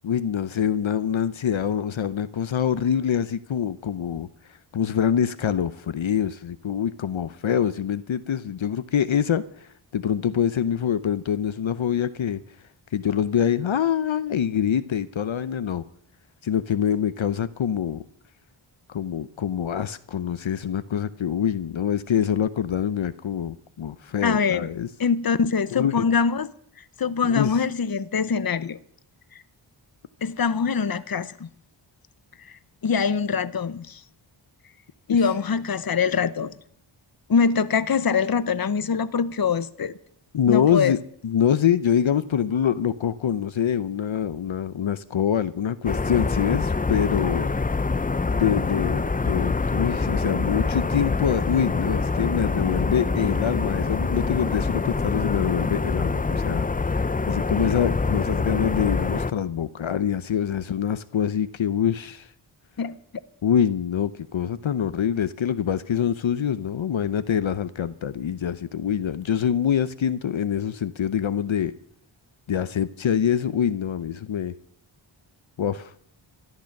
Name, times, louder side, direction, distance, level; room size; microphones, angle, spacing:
voice 1, 0.0-4.3 4.7-9.7 9.9-12.4 12.9-15.8 16.4-18.0 18.9-24.9 25.7-26.0 27.2-27.5 40.3-41.0 41.2-47.5 48.4-62.3 63.4-71.7 72.5-74.5 75.6-75.9, left 8 dB, 70° left, 0.8 m, -25 dB
voice 2, 24.2-24.7 25.0-26.5 27.0-28.8 30.2-31.5 32.4-34.0 35.1-36.5 37.3-39.9 40.5-40.9 62.8-63.0, left 5 dB, 45° left, 0.9 m, -23 dB
sound 1, 45.8-59.3, left 4 dB, 20° left, 0.5 m, -25 dB
14.0 x 11.5 x 6.5 m
cardioid pair, 50°, 49 cm